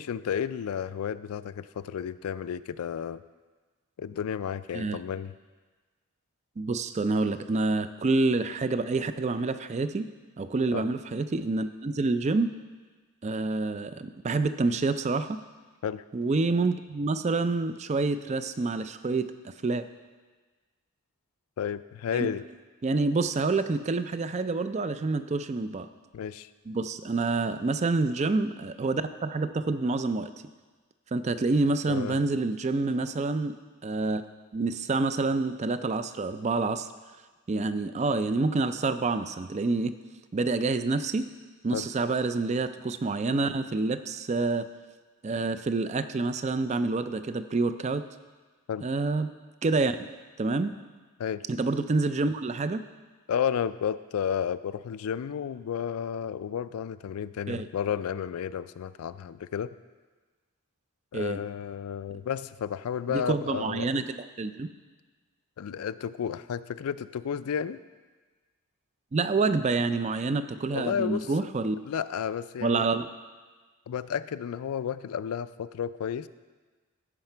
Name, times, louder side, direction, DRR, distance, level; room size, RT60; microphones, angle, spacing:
voice 1, 0.0-3.2 4.0-5.3 10.7-10.9 15.8-16.0 21.6-22.4 26.1-26.5 31.9-32.2 41.7-41.9 48.7-48.9 51.2-51.4 53.3-59.7 61.1-63.9 65.6-67.8 70.7-71.5 71.9-72.9 73.9-76.3, left 8 dB, 75° left, 15 dB, 0.3 m, -32 dB
voice 2, 6.6-10.1 10.4-12.5 13.2-15.4 16.1-19.8 22.1-22.3 22.8-25.9 26.7-30.3 31.1-33.5 33.8-34.2 34.5-36.9 37.5-39.9 40.3-41.3 41.6-44.7 45.2-48.0 48.8-49.3 49.6-50.0 50.4-50.8 51.5-52.8 57.5-57.7 61.1-61.4 63.1-64.7 69.1-71.8 72.6-73.1, right 3 dB, 30° right, 11 dB, 0.3 m, -27 dB
15.0 x 5.8 x 4.4 m, 1.4 s
head